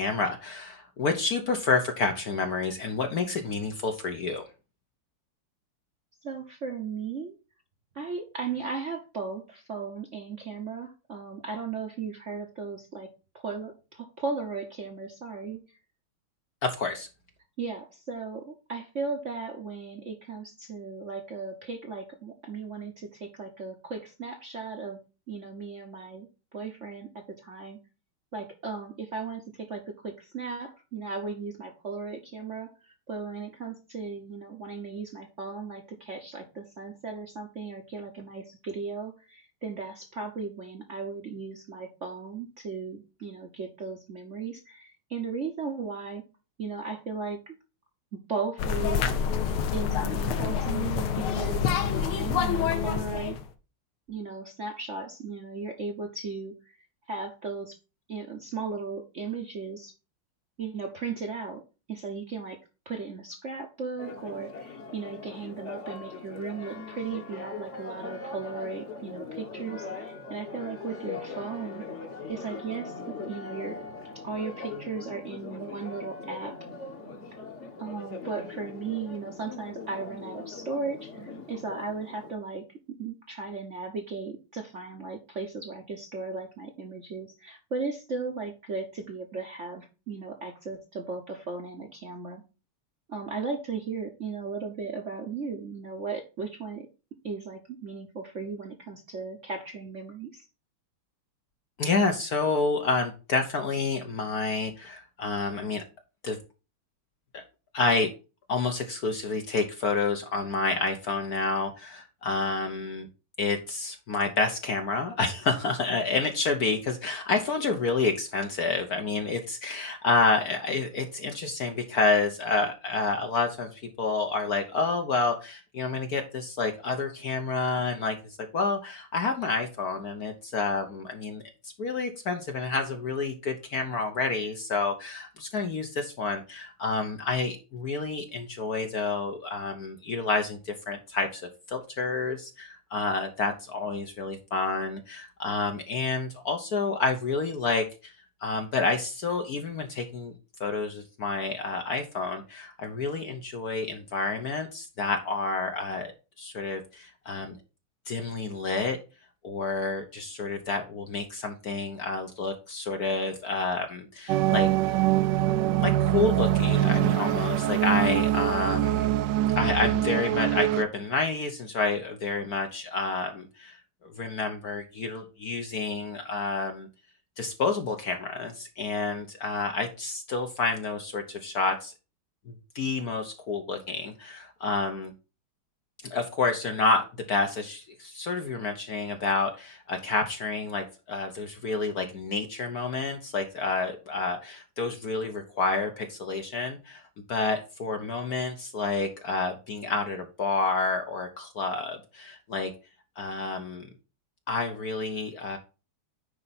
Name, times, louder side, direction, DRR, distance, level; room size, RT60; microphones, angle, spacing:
voice 1, 0.0-4.4 16.6-17.1 101.8-105.8 106.2-106.4 107.3-107.4 107.7-108.1 108.5-113.1 113.4-141.4 141.7-148.1 148.4-150.3 150.6-156.1 156.4-157.6 158.1-159.0 159.4-165.0 165.8-169.1 169.6-176.9 177.4-181.9 182.5-185.1 186.0-202.7 203.2-203.9 204.5-205.6, left 3 dB, 55° left, 5 dB, 1.1 m, -29 dB
voice 2, 6.2-7.3 7.9-13.1 13.4-15.6 17.6-25.0 25.3-26.3 26.5-27.8 28.3-46.2 46.6-47.5 48.1-49.1 49.7-53.4 54.1-56.8 57.1-57.8 58.1-59.9 60.6-61.6 61.9-62.6 62.9-71.8 72.3-72.9 73.3-73.9 74.2-76.6 77.8-82.6 83.0-92.4 93.1-96.9 97.2-100.4, right 4 dB, 50° right, 3 dB, 1.0 m, -36 dB
sound 1, 48.6-53.4, left 7 dB, 75° left, 1.7 m, -27 dB
Church bell, 64.0-82.3, left 4 dB, 40° left, 1.3 m, -40 dB
sound 2, 164.3-170.8, right 14 dB, 80° right, 1.0 m, -24 dB
9.8 x 4.4 x 4.1 m, 0.31 s
omnidirectional pair, 2.4 m